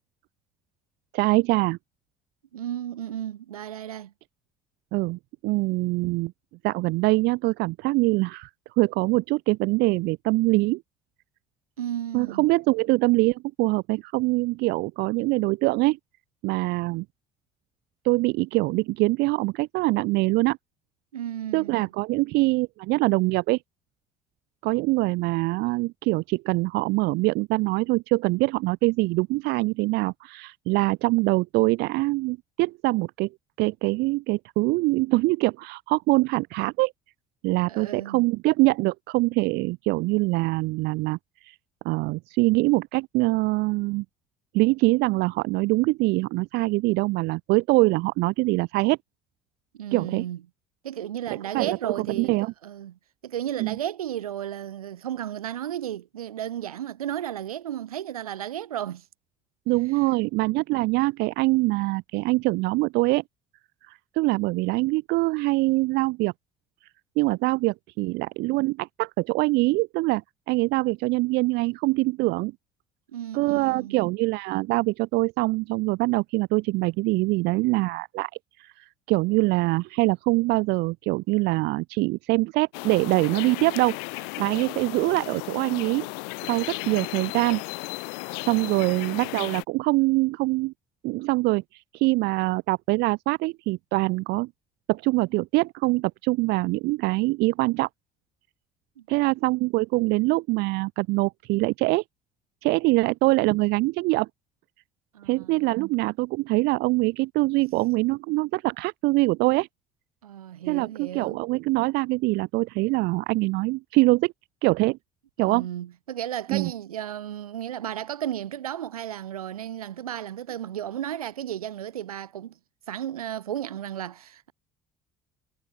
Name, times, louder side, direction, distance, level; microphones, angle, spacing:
voice 1, 1.1-1.8 4.9-6.3 6.6-8.5 8.8-10.8 12.1-16.0 16.4-17.0 18.0-20.6 21.5-23.6 24.6-33.3 33.6-36.9 37.4-41.6 41.8-44.0 44.5-49.0 49.9-50.2 51.5-52.5 53.6-53.8 59.7-63.2 63.8-66.3 67.2-70.2 70.5-72.5 73.3-78.3 78.6-86.1 86.4-87.6 88.5-90.7 91.0-94.5 94.9-97.9 99.1-102.0 102.6-104.3 105.3-109.7 110.6-114.3 114.6-115.0 115.4-115.7 116.5-116.7, right 22 dB, 65° right, 0.6 m, -24 dB
voice 2, 2.5-4.1 11.8-12.5 21.1-21.9 37.6-38.3 49.7-50.4 50.8-52.4 52.6-59.0 73.1-74.0 88.7-89.0 99.0-99.1 105.1-105.8 110.2-111.4 115.4-122.5 122.9-124.5, right 11 dB, 90° right, 4.4 m, -34 dB
sound 1, 82.7-89.6, left 40 dB or more, 75° left, 3.3 m, -35 dB
hypercardioid pair, 60°, 18 cm